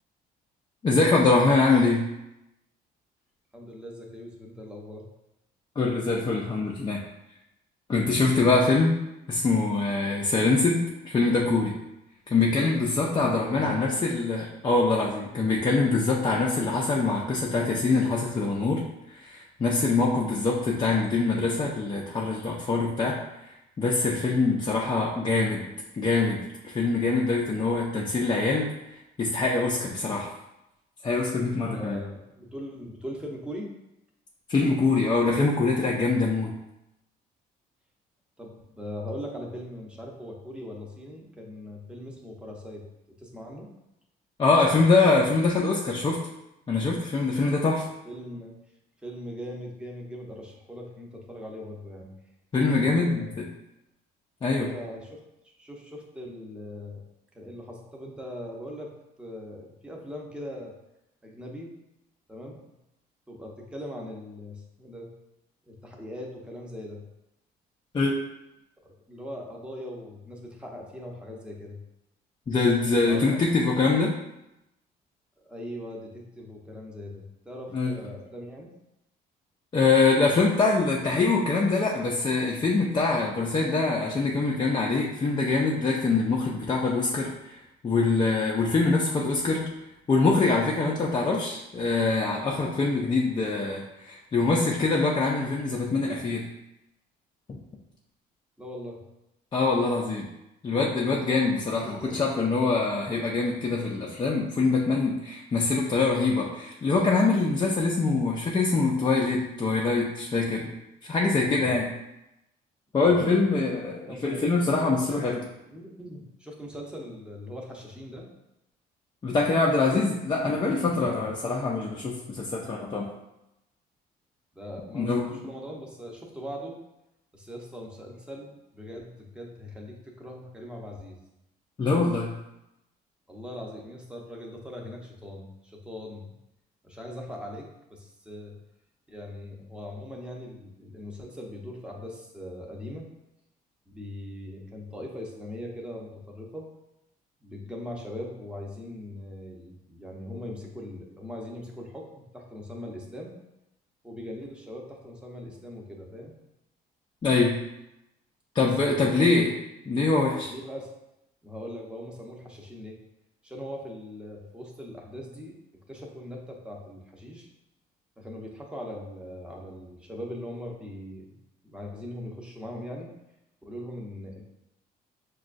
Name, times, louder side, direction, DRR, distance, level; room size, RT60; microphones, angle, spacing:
voice 1, 0.8-2.1 5.8-7.0 7.9-9.0 9.3-11.8 12.3-18.8 19.1-28.7 29.2-30.3 31.0-32.0 34.5-36.5 44.4-46.2 46.7-47.9 52.5-53.5 54.4-54.7 67.9-68.2 72.5-74.1 77.7-77.9 79.7-87.6 87.8-89.7 90.1-96.5 97.5-97.6 99.5-100.3 100.6-110.7 111.0-111.9 112.9-115.4 119.2-123.1 124.9-125.4 131.8-132.3 157.2-157.6 158.5-159.6 159.9-160.5, left 3 dB, 25° left, -3 dB, 0.4 m, -24 dB
voice 2, 3.5-5.0 13.1-13.8 31.7-33.7 38.4-42.8 43.2-43.7 47.6-47.8 48.1-48.5 49.0-52.1 52.7-53.4 54.7-55.2 55.6-57.0 57.3-58.9 59.2-60.7 61.2-61.7 62.3-62.6 63.3-65.1 65.7-67.0 68.8-71.8 73.1-73.3 75.4-78.7 98.6-99.0 101.8-102.3 111.5-111.7 113.0-113.3 114.1-118.3 121.0-121.2 124.6-126.8 127.3-131.2 133.3-135.5 135.8-136.3 136.8-138.5 139.1-143.1 143.9-146.7 147.4-153.3 154.0-156.3 158.6-159.4 160.5-160.9 161.4-163.0 163.4-165.5 165.9-167.5 168.2-171.2 171.6-173.1 173.6-174.4, left 1 dB, 5° right, -1 dB, 0.8 m, -40 dB
6.1 x 2.3 x 2.5 m, 0.90 s
cardioid pair, 110°, 17 cm